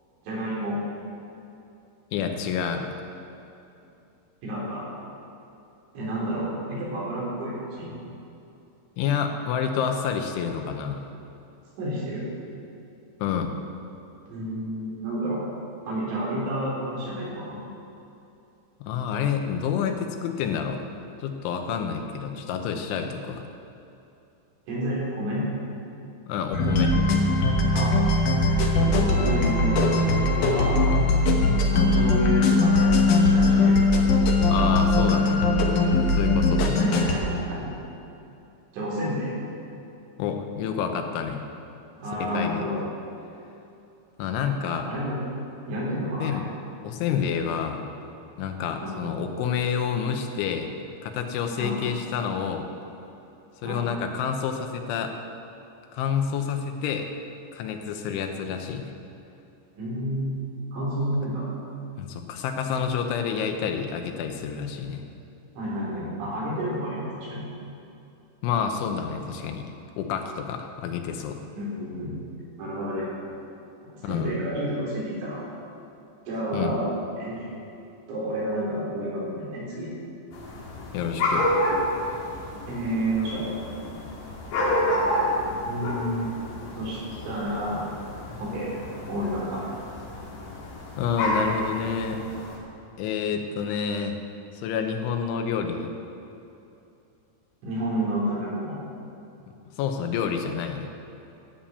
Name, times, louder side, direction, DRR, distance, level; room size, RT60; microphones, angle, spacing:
voice 1, 0.2-0.8 4.4-4.9 5.9-7.9 11.8-12.3 14.3-15.4 15.9-17.6 24.7-25.4 27.7-27.9 28.9-30.9 31.6-33.8 36.8-37.7 38.7-39.4 42.0-42.8 44.9-45.2 45.7-46.4 48.8-49.0 51.6-51.9 53.6-53.9 59.8-60.3 60.7-61.5 65.6-67.5 71.5-72.1 72.6-73.1 73.8-75.4 76.3-76.9 77.2-77.5 78.1-79.9 82.7-83.5 85.7-86.4 86.8-87.0 87.2-87.8 88.4-88.7 89.1-89.6 97.6-98.8, equal, 80° right, -6 dB, 6.2 m, -30 dB
voice 2, 2.1-3.0 9.0-11.0 13.2-13.6 18.8-20.8 21.2-23.4 26.3-27.0 34.5-35.5 36.1-36.8 40.2-41.4 42.2-42.6 44.2-44.9 46.2-46.5 46.8-47.9 48.4-50.7 51.0-52.7 53.6-55.1 55.9-57.1 57.5-58.9 62.0-65.0 68.4-69.7 70.0-71.4 74.0-74.3 76.5-76.8 80.9-81.5 91.0-92.2 93.0-94.2 94.6-95.9 99.8-100.9, left 7 dB, 90° left, 5 dB, 3.4 m, -28 dB
sound 1, 26.5-37.2, left 2 dB, 75° left, 1.8 m, -20 dB
sound 2, 80.3-92.6, left 1 dB, 55° left, 2.8 m, -29 dB
14.0 x 7.3 x 8.6 m, 2.8 s
omnidirectional pair, 5.4 m